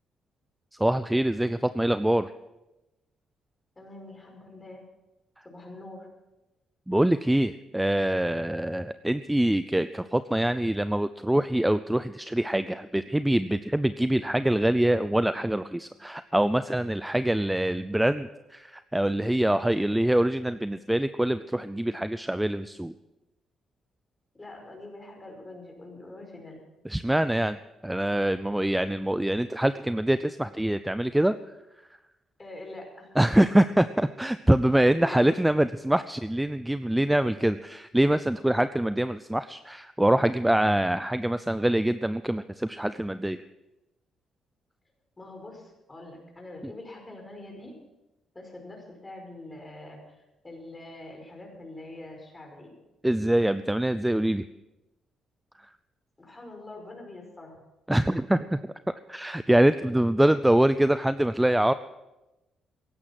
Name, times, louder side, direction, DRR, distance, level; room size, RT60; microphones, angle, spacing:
voice 1, 0.8-2.3 6.9-22.9 26.9-31.4 33.2-43.4 53.0-54.4 57.9-58.6 59.1-61.7, right 1 dB, 5° right, 12 dB, 0.5 m, -24 dB
voice 2, 3.8-4.8 5.4-6.1 24.4-26.6 32.4-33.1 35.0-35.3 45.2-47.7 48.3-50.2 50.4-52.7 56.2-57.6, left 2 dB, 20° left, 1 dB, 5.5 m, -44 dB
16.0 x 11.5 x 6.0 m, 0.99 s
cardioid pair, 90°, 0 cm